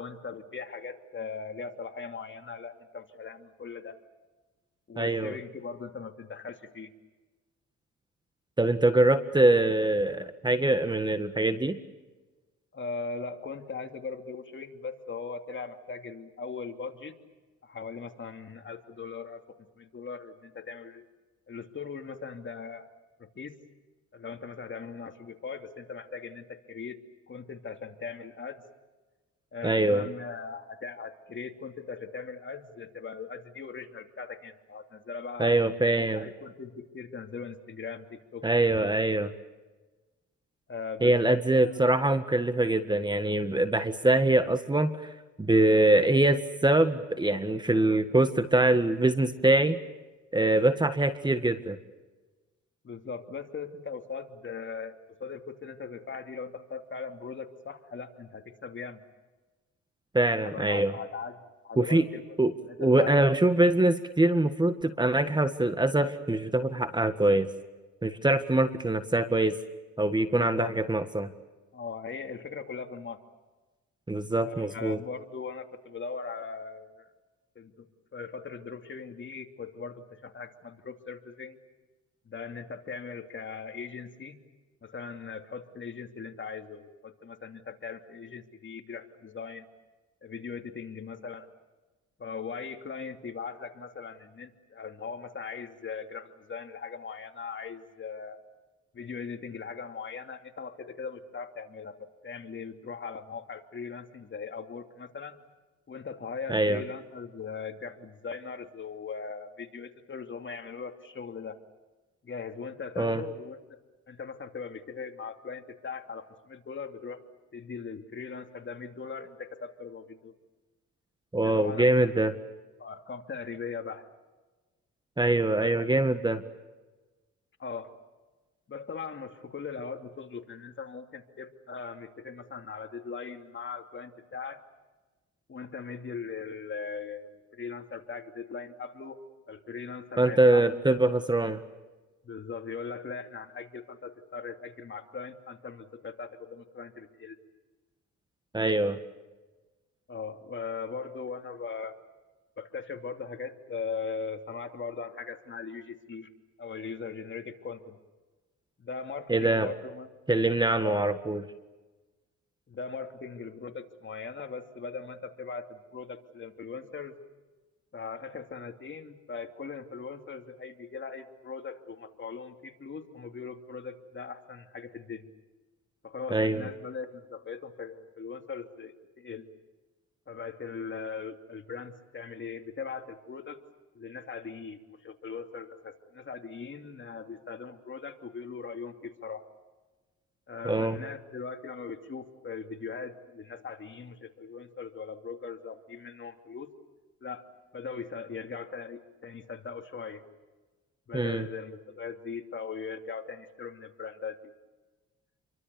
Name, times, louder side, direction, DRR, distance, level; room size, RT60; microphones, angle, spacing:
voice 1, 0.0-4.0 4.9-6.9 12.7-17.2 17.6-19.4 19.8-21.0 21.5-22.9 23.2-23.5 24.1-27.0 27.3-28.6 29.5-35.7 36.1-38.9 40.7-41.8 52.8-54.9 55.2-59.0 60.4-62.4 62.7-63.4 70.3-70.8 71.7-73.2 74.5-77.1 77.5-77.9 78.1-81.6 82.2-84.4 84.8-89.7 90.2-91.5 92.2-98.4 98.9-105.4 105.9-111.6 112.2-113.8 114.1-117.2 117.5-120.3 121.4-121.9 122.8-124.0 125.5-125.8 127.6-127.9 128.7-134.6 135.5-139.2 139.5-140.6 142.2-147.4 150.1-151.9 152.6-156.3 156.6-158.0 158.8-160.1 160.8-161.2 162.7-167.1 167.9-175.3 176.0-179.5 180.3-183.6 183.9-189.4 190.5-196.7 197.2-197.5 197.7-200.2 201.1-204.5, left 5 dB, 40° left, 6 dB, 2.7 m, -39 dB
voice 2, 5.0-5.3 8.6-11.8 29.6-30.1 35.4-36.3 38.4-39.3 41.0-45.1 45.4-49.8 50.3-51.8 60.1-60.9 61.8-62.1 62.4-62.5 62.8-67.5 68.0-69.5 70.0-71.3 74.1-75.0 106.5-106.8 113.0-113.2 121.3-122.3 125.2-126.4 140.2-141.6 148.5-149.0 159.3-159.7 160.3-161.4 176.3-176.6 190.6-191.0 201.1-201.4, right 2 dB, 15° right, 10 dB, 1.6 m, -24 dB
29.5 x 24.0 x 7.0 m, 1.2 s
cardioid pair, 90°, 30 cm